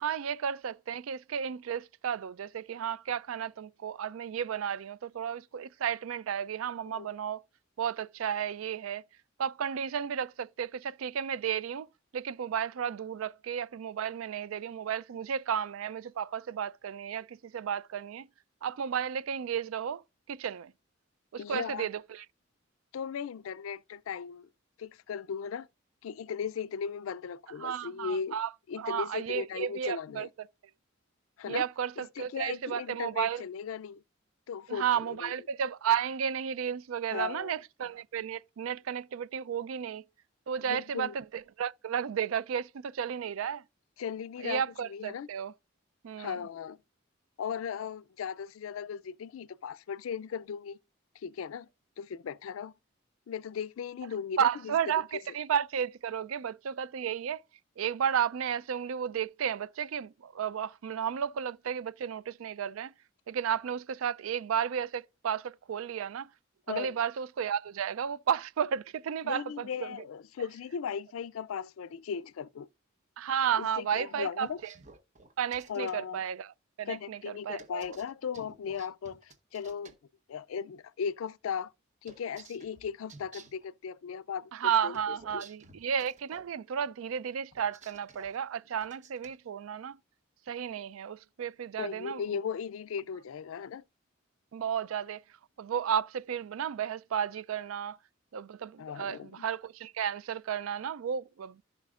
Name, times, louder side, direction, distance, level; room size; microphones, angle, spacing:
voice 1, 0.0-7.4 7.8-9.0 9.4-11.9 12.1-18.3 18.6-20.0 20.3-20.7 21.3-22.3 27.6-28.5 28.8-30.3 31.5-33.4 34.7-40.0 40.5-43.6 44.4-45.5 46.0-46.4 54.4-57.4 57.8-62.9 63.3-66.3 66.7-70.0 73.2-74.5 75.4-76.5 76.8-78.0 84.5-90.0 90.5-92.2 94.5-95.2 95.6-98.0 98.3-101.6, right 8 dB, 85° right, 0.4 m, -33 dB
voice 2, 21.4-21.9 22.9-24.5 24.8-25.7 26.0-28.4 28.7-30.3 31.4-31.6 32.0-34.0 34.5-35.3 37.1-37.5 40.6-41.1 44.0-45.3 46.2-46.8 47.4-50.8 51.2-51.7 52.0-52.7 53.3-54.8 55.1-55.2 66.7-67.0 69.2-72.7 73.6-74.6 75.7-76.2 76.9-80.0 80.3-81.7 82.0-84.9 85.3-85.4 91.8-93.8 98.8-99.4, left 7 dB, 85° left, 0.4 m, -37 dB
sound 1, 74.4-75.9 77.6-79.9 82.1-83.7 84.9-86.5 87.5-88.4 88.8-89.4, right 4 dB, 35° right, 0.9 m, -53 dB
14.5 x 5.9 x 2.4 m
head